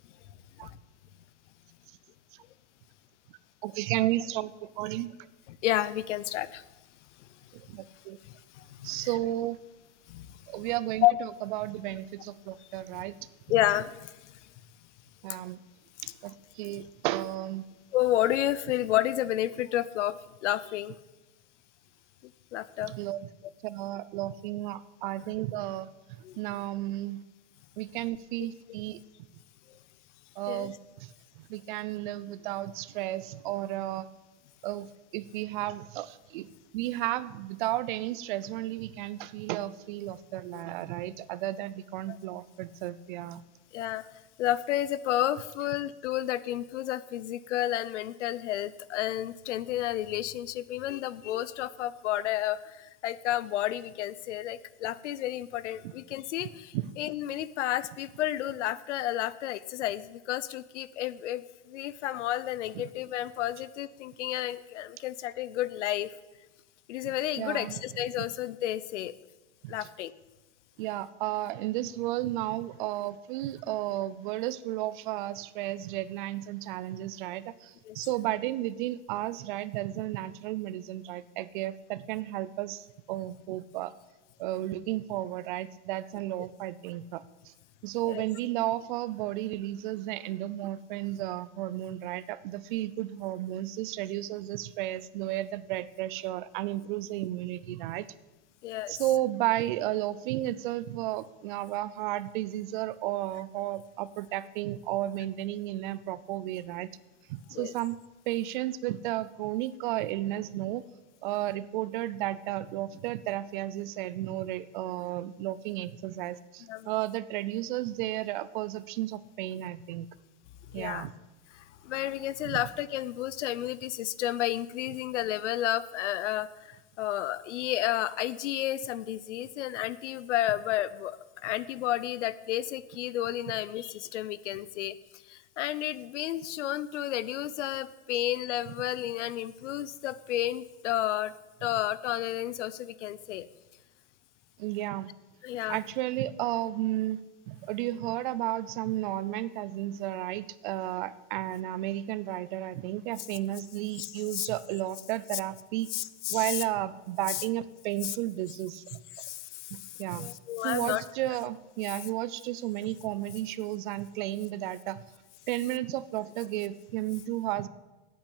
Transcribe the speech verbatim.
Okay, can we start recording? Yeah, we can start. Okay. So we are going to talk about the benefits of water, right? Yeah. Um, okay. Um, So, what do you feel? What is the benefit of laugh, laughing, laughter? laughter, laughing. I think uh, now um, we can feel free. Uh, Yes. we can live without stress, or uh, uh, if we have, uh, if we have without any stress only, we can feel a feel of the la- right. Other than we can't laugh itself. Yeah. Yeah. Laughter is a powerful tool that improves our physical and mental health and strengthen our relationship. Even the boast of our body, uh, like our body, we can say like laughter is very important. We can see in many parks people do laughter, uh, laughter exercise because to keep if, if we from all the negative and positive thinking and can can start a good life. It is a very good Yeah. exercise also they say laughing. Yeah, uh, in this world now, uh, full uh, world is full of uh, stress, deadlines, and challenges, right? Yes. So, but in within us, right, there is a natural medicine, right? A gift that can help us uh, hope, uh, uh, looking forward, right? That's a law, I think. So, when Yes. we laugh, our body releases the endorphins uh, hormone, right? The feel-good hormones. This reduces the stress, lower the blood pressure, and improves the immunity, right? Yes. So by uh, laughing itself, uh, our heart disease or, or, or protecting or maintaining in a proper way, right? So Yes. some patients with uh, chronic uh, illness no uh, reported that uh, laughter therapy, as you said, no re- uh, laughing exercise Um, uh, that reduces their uh, perceptions of pain. I think, yeah. yeah. But we can say laughter can boost our immunity system by increasing the level of uh, uh, uh, E- uh, IgA, some disease, and anti- antibody that plays a key role in our immune system, we can say. And it been shown to reduce the pain level in, and improves the pain uh, to- tolerance, also, we can say. Yeah, Yeah. actually, um, do you heard about some Norman Cousins, uh, right? Uh, an American writer, I think, uh, famously used uh, laughter therapy while uh, batting a painful disease. Yeah, No, he I'm not. watched. Uh, yeah, he watched so many comedy shows and claimed that uh, ten minutes of laughter gave him two hours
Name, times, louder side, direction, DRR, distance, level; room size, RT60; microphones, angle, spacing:
voice 1, 3.6-5.2 7.5-8.2 8.8-9.6 10.5-13.2 15.2-15.6 16.0-17.7 22.8-23.3 23.6-25.9 26.4-27.2 27.8-29.0 30.4-34.1 34.6-36.5 36.7-43.4 55.8-55.9 56.7-56.9 62.7-62.8 67.0-67.8 69.6-69.8 70.8-83.9 84.4-87.5 87.8-98.1 98.9-106.9 107.3-108.0 108.3-110.9 111.2-120.1 120.7-121.1 122.4-122.6 144.6-145.1 145.7-147.2 147.5-155.9 156.3-159.0 159.7-160.3 160.6-165.0 165.5-167.7, right 15 dB, 45° right, 17 dB, 0.5 m, -33 dB
voice 2, 5.6-6.6 8.2-9.1 10.1-10.4 11.0-11.1 13.0-13.1 13.5-14.3 17.9-21.0 22.5-22.9 26.2-26.4 30.5-30.7 40.5-40.6 42.1-42.2 43.7-44.1 44.4-66.1 66.9-69.1 69.7-70.1 77.9-78.0 88.1-88.2 98.6-98.9 107.5-107.7 116.7-116.9 120.7-121.1 121.6-134.9 135.3-141.3 141.6-143.5 145.4-145.8 154.0-154.5 155.9-156.6 157.3-157.4 158.0-158.2 159.2-161.0, left 13 dB, 85° left, 18 dB, 0.8 m, -31 dB
8.8 x 8.7 x 8.3 m, 1.1 s
supercardioid pair, 165°, 35 cm